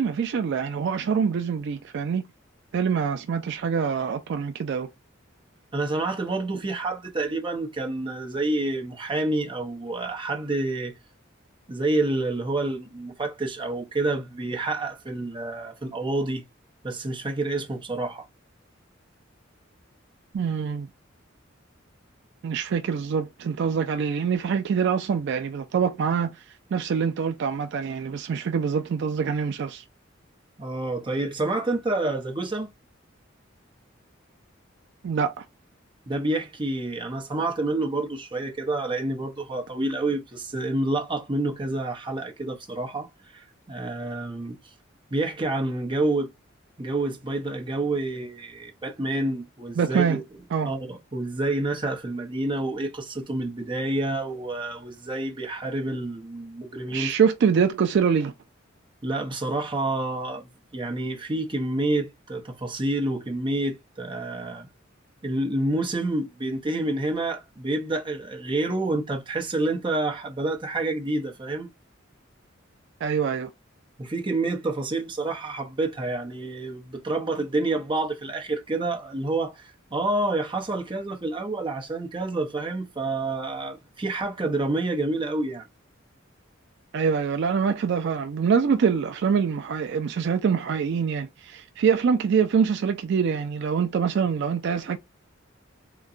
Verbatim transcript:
مفيش الا يعني، هو اشهرهم بريزون بريك فاهمني. بالتالي ما سمعتش حاجه اطول من كده أوي. انا سمعت برضو في حد تقريبا كان زي محامي او حد زي اللي هو المفتش او كده بيحقق في ال- في القواضي، بس مش فاكر اسمه بصراحة. مم. مش فاكر بالظبط انت قصدك عليه، لان في حاجات كتير اصلا ب- يعني بتطبق معاها نفس اللي انت قلته عامه يعني، بس مش فاكر بالظبط انت قصدك عليه مسلسل. اه طيب، سمعت انت ذا جثم؟ لا. ده بيحكي، انا سمعت منه برضو شوية كده لاني برضو هو طويل قوي، بس ملقط منه كذا حلقة كده بصراحة. آم، بيحكي عن جو جو سبايدر، جو باتمان، باتمان. وازاي اه. اه وازاي نشأ في المدينة، وايه قصته من البداية، و- وازاي بيحارب المجرمين. شفت فيديوهات قصيره ليه. لا بصراحة، يعني في كمية تفاصيل وكمية آه، الموسم بينتهي من هنا بيبدأ غيره، وانت بتحس ان انت بدأت حاجة جديدة، فاهم؟ ايوه ايوه. وفي كمية تفاصيل بصراحة حبيتها، يعني بتربط الدنيا ببعض في الآخر كده، اللي هو آه حصل كذا في الأول عشان كذا، فاهم؟ ففي حبكة درامية جميلة قوي يعني. ايوه ايوه، لا انا معاك في ده فعلا. بمناسبه الافلام المحقق، مسلسلات المحققين يعني، في افلام كتير، في مسلسلات كتير يعني. لو انت مثلا لو انت عايز حاجه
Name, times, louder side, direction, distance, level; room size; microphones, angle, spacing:
voice 1, 0.0-2.3 2.7-4.9 20.3-20.9 22.4-26.4 26.7-29.8 35.0-35.4 49.8-50.2 50.5-50.7 56.9-58.3 73.0-73.5 86.9-95.0, right 6 dB, 60° right, 0.3 m, -25 dB
voice 2, 5.7-10.9 11.7-16.4 16.8-18.3 30.6-32.7 36.1-44.6 45.1-46.3 46.8-50.2 50.6-57.1 59.0-64.7 65.2-71.7 74.0-85.7, right 2 dB, 25° right, 0.7 m, -28 dB
3.8 x 2.2 x 2.4 m
head